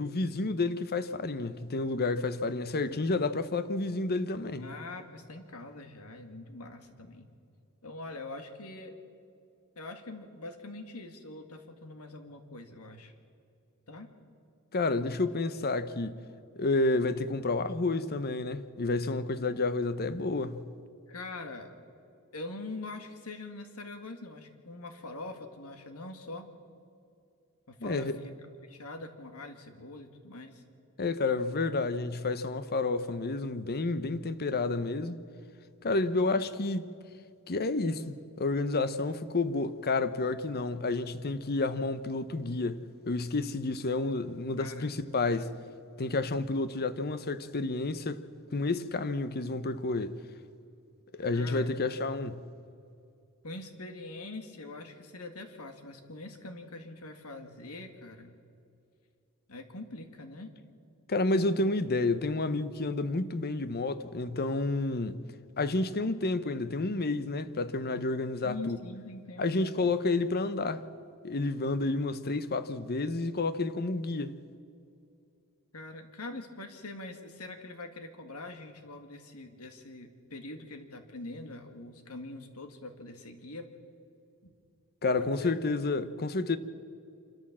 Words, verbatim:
o vizinho dele que faz farinha, que tem um lugar que faz farinha certinho, já dá pra falar com o vizinho dele também. Ah, prestar em casa já, é muito massa também. Então, olha, eu acho que eu acho que é basicamente isso. Ou tá faltando mais alguma coisa, eu acho. Tá? Cara, deixa eu pensar aqui. É, vai ter que comprar o arroz também, né? E vai ser uma quantidade de arroz até boa. Cara, eu não acho que seja necessário arroz, não. Acho que com uma farofa, tu não acha não? Só uma farofinha É, caprichada com alho, cebola e tudo mais. é, cara, verdade. A gente faz só uma farofa mesmo, bem, bem temperada mesmo. Cara, eu acho que, que é isso. A organização ficou boa. Cara, pior que não. A gente tem que arrumar um piloto guia. Eu esqueci disso, é uma, uma das Cara, principais. Tem que achar um piloto que já tem uma certa experiência com esse caminho que eles vão percorrer. A gente vai ter que cara, achar um. com experiência eu acho que seria até fácil, mas com esse caminho que a gente vai fazer, cara, aí complica, né? Cara, mas eu tenho uma ideia. Eu tenho um amigo que anda muito bem de moto, então a gente tem um tempo ainda, tem um mês, né, pra terminar de organizar Sim, tudo. sim, tem A tempo. gente coloca ele pra andar. Ele anda aí umas três, quatro vezes e coloca ele como guia. Cara, cara, isso pode ser, mas será que ele vai querer cobrar a gente logo desse, desse período que ele está aprendendo, eh, os caminhos todos para poder seguir? Cara, com Será? certeza, com certeza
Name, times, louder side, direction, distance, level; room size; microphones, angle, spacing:
voice 1, 0.0-4.7 14.7-16.2 16.5-20.7 27.8-28.2 31.0-35.2 35.8-36.9 37.5-45.5 46.0-48.2 48.5-50.2 51.1-52.5 61.1-65.2 65.6-68.8 69.4-70.9 71.2-74.4 85.0-86.6, left 3 dB, 45° left, 0.9 m, -30 dB
voice 2, 4.6-7.3 7.8-9.0 9.8-13.1 13.9-14.1 21.1-21.7 22.3-26.5 27.7-28.4 28.7-30.6 44.6-45.0 51.3-51.7 53.4-58.4 59.5-60.5 68.4-69.9 75.7-83.7 84.4-84.5 85.4-85.5, left 2 dB, 85° left, 2.0 m, -43 dB
27.0 x 13.0 x 7.4 m
head